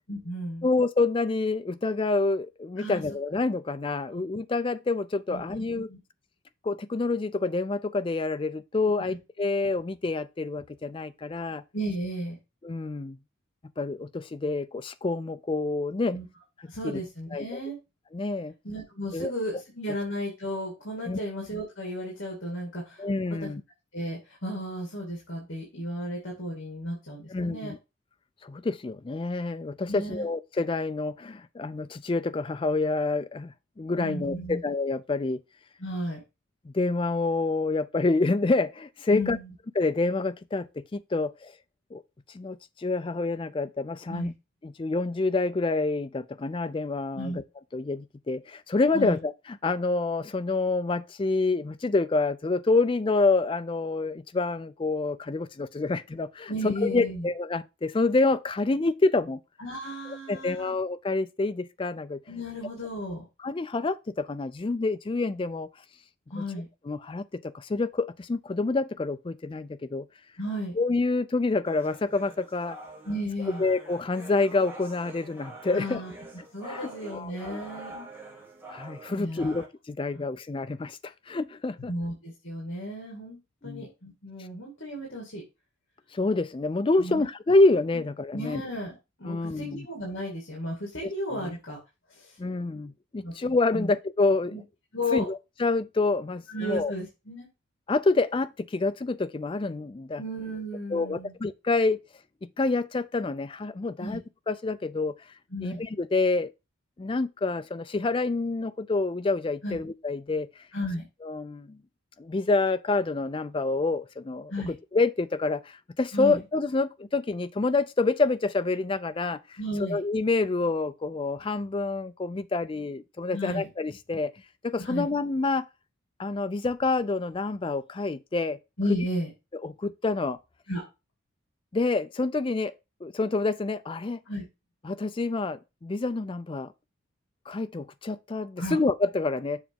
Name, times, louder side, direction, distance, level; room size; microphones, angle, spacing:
voice 1, 0.1-0.7 2.8-3.0 5.3-6.0 11.7-12.4 16.1-16.2 16.7-17.8 18.6-23.0 23.4-23.5 23.9-27.7 29.9-30.2 34.0-34.6 35.8-36.2 39.1-39.5 44.1-44.3 47.1-47.4 48.9-49.2 56.5-57.3 59.6-60.7 62.3-63.2 66.3-66.7 70.4-70.8 73.0-73.6 75.7-76.1 76.5-78.1 79.1-79.6 80.1-80.2 81.9-83.4 83.6-85.4 87.0-87.2 88.3-91.8 92.1-92.3 93.2-93.3 93.7-93.9 94.5-94.6 94.9-95.3 96.5-97.5 100.2-101.3 104.0-104.2 105.5-105.8 109.6-109.8 110.7-111.0 114.5-114.7 116.1-116.4 119.6-120.0 123.3-123.7 124.8-125.1 128.8-129.3 130.7-130.8 134.3-134.4 138.6-138.8, equal, 65° left, 2.2 m, -34 dB
voice 2, 0.6-5.9 6.6-11.6 12.6-13.2 13.8-16.2 16.8-17.0 17.3-17.6 18.1-18.5 19.1-19.3 21.1-21.2 23.0-23.6 27.3-27.8 28.4-35.4 36.7-39.4 39.8-41.5 41.9-42.0 42.3-44.3 44.6-47.4 47.7-49.3 49.6-59.4 60.3-62.2 63.4-65.7 66.3-66.4 66.9-70.1 70.8-72.8 73.6-76.0 76.7-77.6 78.7-81.9 83.6-83.9 86.1-88.6 89.3-89.9 91.0-91.5 92.4-94.6 95.1-96.9 97.9-100.2 100.9-102.0 102.6-104.2 104.5-105.1 105.6-106.5 107.0-110.5 111.2-111.8 112.2-114.5 114.9-119.4 119.8-124.3 124.6-125.6 126.2-128.6 129.6-130.4 131.7-132.7 133.0-134.2 134.8-136.7 137.5-139.6, left 3 dB, 25° left, 0.3 m, -27 dB
sound 1, 71.7-79.7, right 1 dB, 10° right, 1.3 m, -45 dB
7.2 x 2.9 x 5.2 m
head